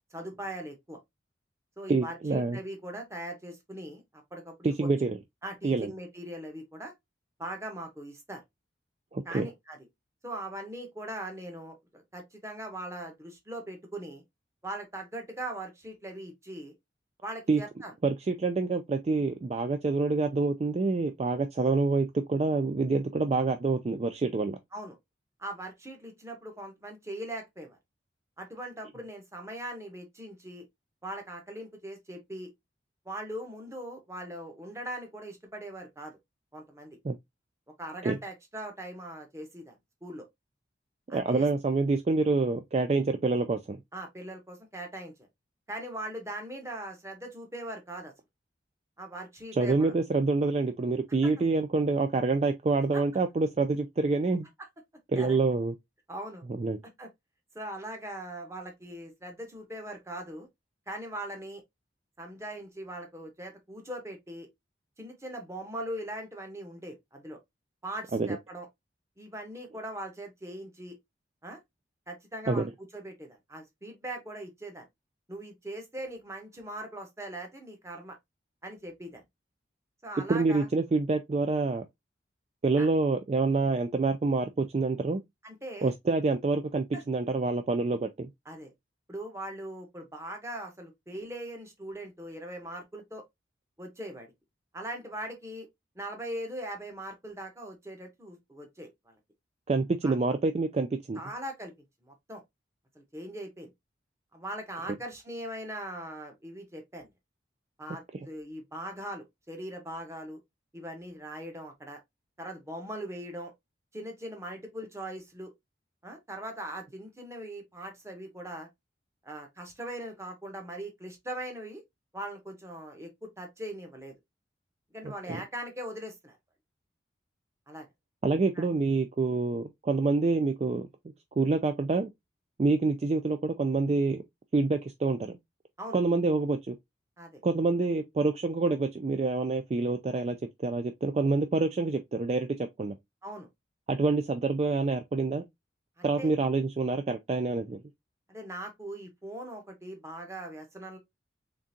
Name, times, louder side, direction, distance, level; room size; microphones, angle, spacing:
voice 1, 0.1-1.0 1.8-4.9 5.4-6.9 7.4-8.4 9.2-9.8 10.2-14.2 14.6-16.7 17.2-17.9 24.7-25.0 25.4-27.8 28.4-30.6 31.0-32.5 33.0-36.2 36.5-37.0 37.8-39.8 40.0-40.3 41.1-41.5 43.9-45.3 45.7-48.1 49.0-49.9 51.2-51.3 52.9-53.0 55.1-55.4 56.1-56.4 57.0-57.1 57.5-60.5 60.9-61.6 62.2-64.5 65.0-67.4 67.8-68.7 69.2-71.0 71.4-71.6 72.1-72.7 72.9-74.9 75.3-78.2 78.6-79.2 80.0-80.7 82.8-82.9 85.4-85.9 86.9-87.0 88.4-88.7 89.1-93.2 93.8-94.3 94.7-95.7 95.9-99.1 100.0-100.1 101.2-101.7 102.0-102.4 102.9-103.7 104.3-107.1 107.8-110.4 110.7-112.0 112.4-113.5 113.9-115.5 116.0-118.7 119.2-121.8 122.1-124.1 124.9-126.4 127.7-127.9 128.5-128.7 135.8-136.0 137.2-137.4 143.2-143.5 146.0-146.3 148.3-151.0, right 1 dB, 15° right, 0.9 m, -40 dB
voice 2, 1.9-2.6 4.6-5.2 5.6-5.9 9.1-9.5 17.5-17.6 18.0-24.6 37.0-37.2 38.0-38.2 41.1-43.8 49.5-54.5 55.1-55.7 56.5-56.8 68.1-68.3 72.5-72.7 80.3-81.8 82.6-85.2 85.8-88.3 99.7-101.2 125.3-125.4 128.2-130.9 131.4-132.1 132.6-134.2 134.5-135.3 135.9-136.8 137.4-143.0 143.9-145.4 146.0-147.8, right 3 dB, 35° right, 0.3 m, -27 dB
3.7 x 3.5 x 2.7 m
head